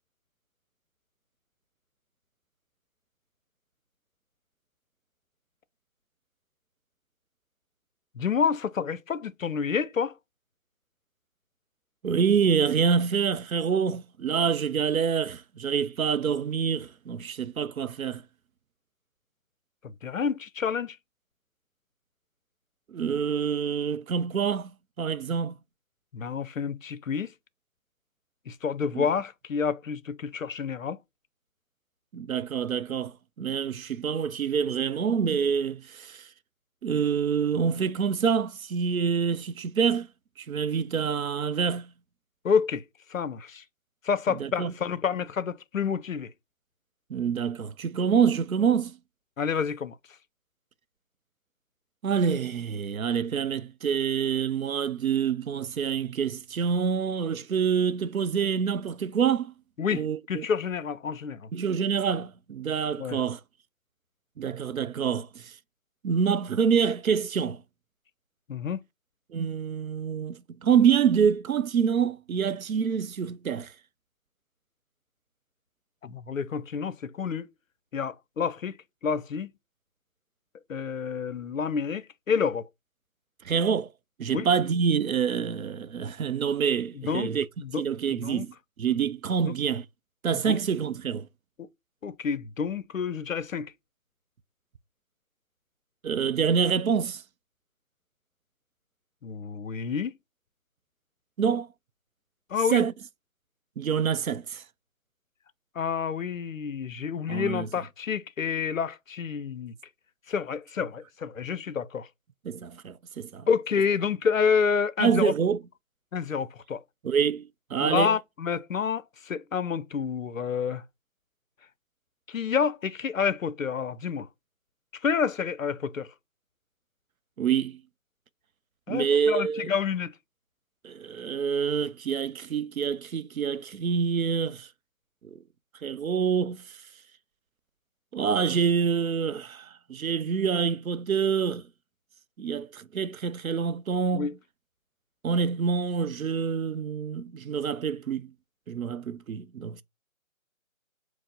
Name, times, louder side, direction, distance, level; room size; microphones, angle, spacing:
voice 1, 8.2-10.1 19.8-21.0 26.1-27.3 28.5-31.0 42.4-42.8 43.1-43.6 44.0-46.3 49.4-49.9 59.8-61.5 63.0-63.2 68.5-68.8 76.0-77.5 77.9-78.8 79.0-79.5 80.7-82.7 84.3-84.5 87.0-87.3 87.6-87.8 88.2-88.5 90.3-90.6 92.0-93.7 99.2-100.2 102.5-102.8 105.8-109.7 110.3-112.1 113.5-115.3 116.1-116.8 117.8-120.8 122.3-124.3 125.0-126.1 128.9-130.1 144.1-144.3, left 6 dB, 70° left, 0.6 m, -29 dB
voice 2, 12.0-18.2 22.9-24.7 25.0-25.6 28.9-29.1 32.1-36.3 36.8-40.1 40.4-41.9 44.3-44.7 47.1-49.0 52.0-59.5 59.9-60.5 61.5-63.4 64.4-65.5 66.0-67.6 69.3-73.7 83.4-83.9 84.2-87.5 87.8-88.5 88.8-89.8 90.2-91.3 96.0-97.2 101.4-101.7 102.7-102.9 103.8-104.6 107.3-107.7 112.4-113.5 115.0-115.6 117.0-118.2 127.4-127.8 128.9-129.7 130.8-134.7 135.2-135.3 135.8-136.8 138.1-141.7 142.4-144.3 145.2-148.3 148.7-149.8, right 7 dB, 80° right, 0.6 m, -26 dB
4.6 x 2.0 x 3.9 m
figure-of-eight pair, 170°, 41 cm